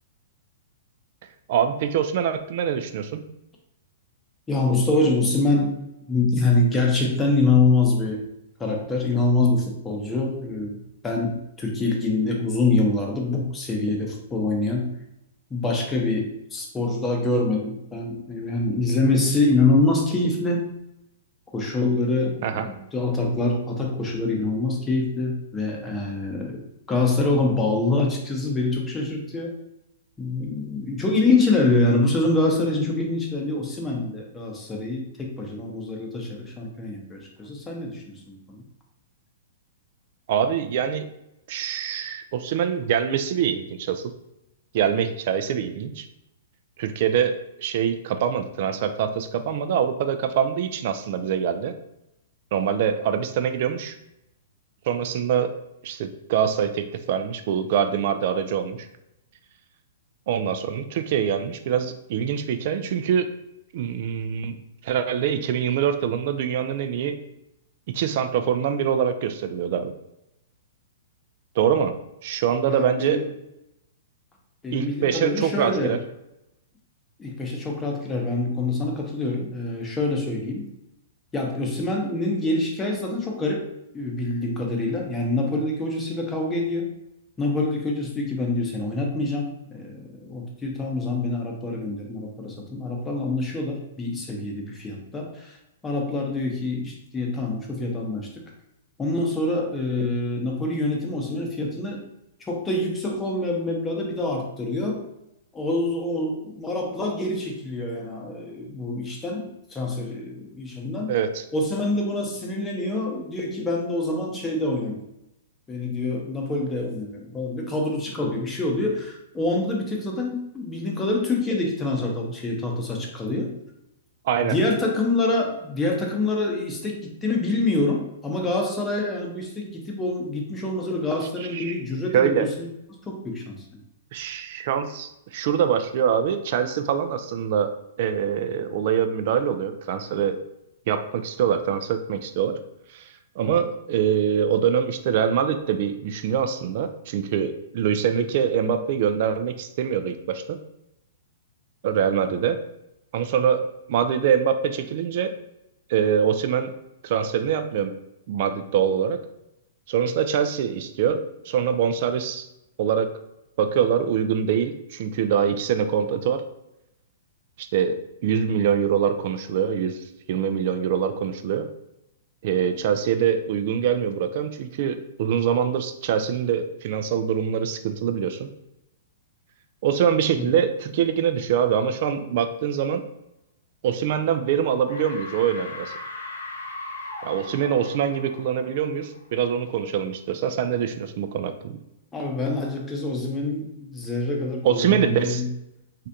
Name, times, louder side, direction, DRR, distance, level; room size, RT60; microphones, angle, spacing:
voice 1, 1.5-3.2 22.4-22.7 40.3-41.1 41.5-44.1 44.7-46.1 46.8-51.7 52.5-53.9 54.9-55.5 55.8-58.9 60.3-63.3 63.7-64.5 64.8-67.2 67.9-69.9 71.6-71.9 72.2-73.2 74.7-76.0 111.1-111.4 124.3-124.5 131.4-131.8 132.1-132.5 134.1-137.7 138.0-140.4 140.9-142.6 142.9-143.0 143.4-150.6 151.8-152.6 153.1-155.3 155.9-156.7 157.0-157.9 158.3-159.2 159.9-162.5 162.8-163.1 163.6-166.4 167.6-171.7 172.4-178.5 179.8-183.0 183.8-185.9 187.2-191.8 194.6-195.4, right 8 dB, 55° right, 9 dB, 0.3 m, -24 dB
voice 2, 4.5-5.8 6.1-8.2 8.6-14.9 15.5-20.7 21.5-26.6 26.9-29.5 30.2-38.6 72.7-73.3 74.6-76.0 77.2-80.7 81.3-83.6 83.9-86.9 87.4-95.6 95.8-98.4 99.0-102.0 102.5-105.1 105.5-111.2 111.5-115.1 115.7-123.5 124.4-132.7 133.1-133.6 180.4-180.5 192.1-195.5, left 2 dB, 15° left, -1 dB, 0.7 m, -25 dB
sound 1, 184.2-184.5 184.8-189.4, left 2 dB, 85° left, 0.6 m, -38 dB
3.2 x 2.4 x 2.7 m, 0.85 s
hypercardioid pair, 120°, 0 cm